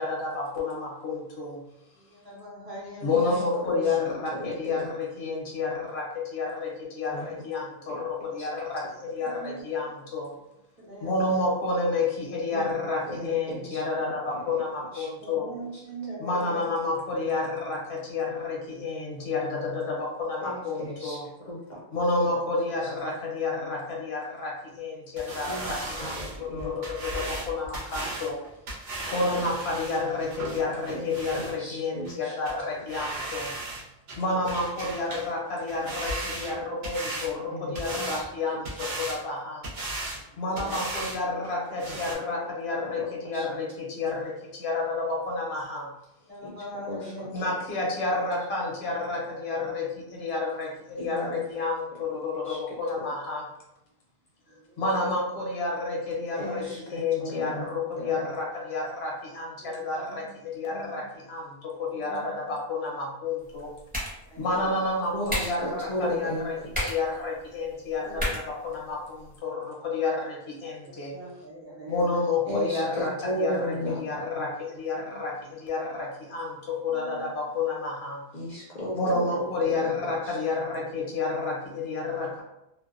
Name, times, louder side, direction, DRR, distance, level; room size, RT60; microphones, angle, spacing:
voice 1, 0.0-1.6 3.0-10.3 11.0-15.5 16.2-21.2 21.9-28.4 29.1-33.6 34.2-39.6 40.4-45.9 47.3-53.4 54.8-63.8 64.4-71.2 71.9-73.1 73.4-78.2 78.9-82.4, left 3 dB, 80° left, -1 dB, 0.9 m, -30 dB
voice 2, 1.9-3.4 9.2-9.6 10.8-11.1 15.2-16.6 28.8-29.5 34.1-34.2 40.0-40.7 46.3-47.3 49.1-49.2 54.5-55.1 59.6-59.8 60.1-60.2 60.7-61.0 62.0-62.3 64.3-64.7 68.0-68.3 70.8-72.2 75.0-75.2 76.9-77.3 79.0-79.3, right 1 dB, 40° right, -7 dB, 0.9 m, -42 dB
voice 3, 3.1-4.0 4.3-4.9 7.1-7.4 7.9-8.0 8.4-8.5 12.5-12.7 13.1-14.6 14.9-15.4 15.7-15.8 20.4-21.8 22.3-22.4 22.8-22.9 25.4-26.8 27.8-27.9 30.9-32.4 32.8-32.9 37.5-38.3 38.5-38.8 41.9-42.0 42.4-42.5 42.8-43.1 43.3-43.5 46.4-47.5 51.0-51.4 52.4-53.1 56.4-57.7 58.0-58.2 65.1-66.4 66.8-66.9 72.5-74.2 78.3-79.9 80.2-80.4, equal, 55° left, -4 dB, 0.6 m, -36 dB
sound 1, 25.2-31.5 32.0-32.1 32.4-32.6 32.9-33.8 34.1-35.3 35.6-37.3 37.7-38.3 38.6-39.2 39.6-40.2 40.6-41.2 41.4-41.5 41.8-42.1, right 2 dB, 80° right, 0.9 m, -36 dB
sound 2, 63.4-69.4, equal, 10° right, 0.6 m, -36 dB
2.5 x 2.0 x 2.4 m, 0.87 s
omnidirectional pair, 1.0 m